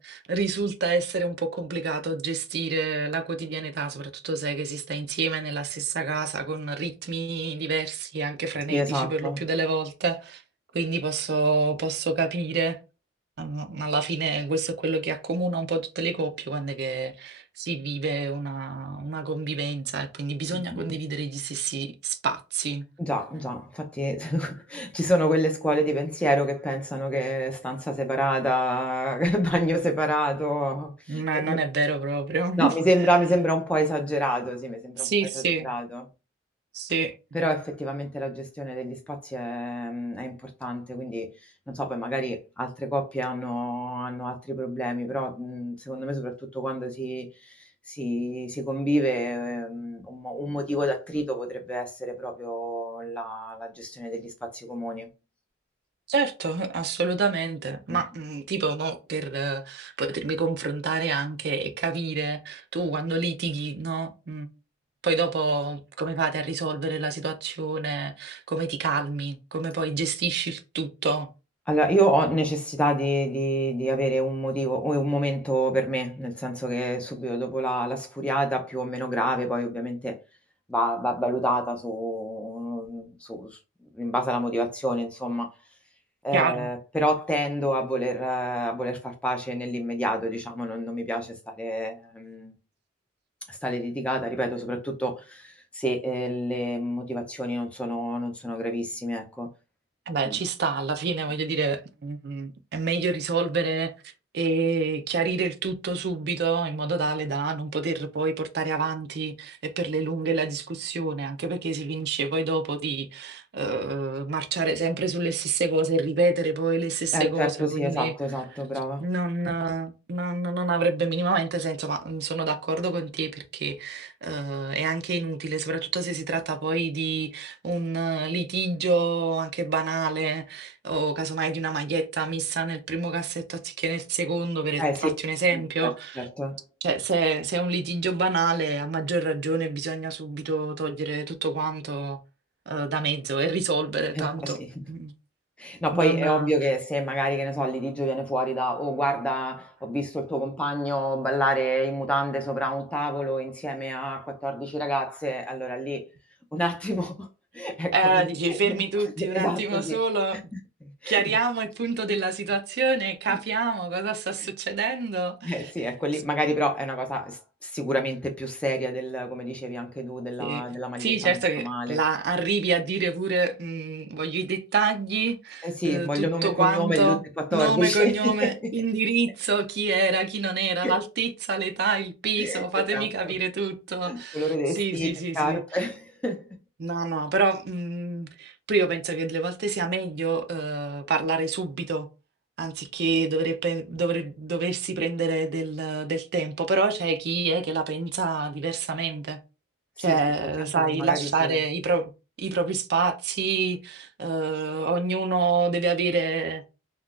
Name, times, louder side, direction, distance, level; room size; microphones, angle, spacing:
voice 1, 0.0-10.4 10.7-12.8 13.4-22.8 31.1-32.7 35.0-35.7 36.7-37.1 56.1-64.5 65.0-71.3 86.3-86.7 100.1-103.9 104.3-118.1 119.0-136.3 136.8-142.2 142.7-144.6 144.9-145.1 145.9-146.5 157.9-160.4 161.1-165.7 170.4-170.6 171.0-177.2 177.5-185.6 186.8-192.1 192.6-199.4 200.0-202.1 202.4-206.6, right 4 dB, 55° right, 0.4 m, -27 dB
voice 2, 8.7-9.4 20.5-20.8 23.0-31.6 32.6-36.0 37.3-41.3 41.7-55.1 57.9-58.0 71.7-80.2 80.7-83.6 83.9-85.5 86.2-92.5 93.5-99.5 100.2-100.4 117.1-119.1 134.8-135.1 135.5-135.9 136.2-136.6 144.1-144.8 145.6-156.0 156.5-157.3 157.5-158.7 159.2-160.0 160.3-160.4 160.8-161.3 163.3-163.4 164.4-164.5 165.4-172.0 175.6-178.5 180.8-180.9 182.4-182.6 182.9-183.3 184.0-186.5 200.0-201.6, equal, 5° left, 0.4 m, -28 dB
3.6 x 2.3 x 2.4 m
head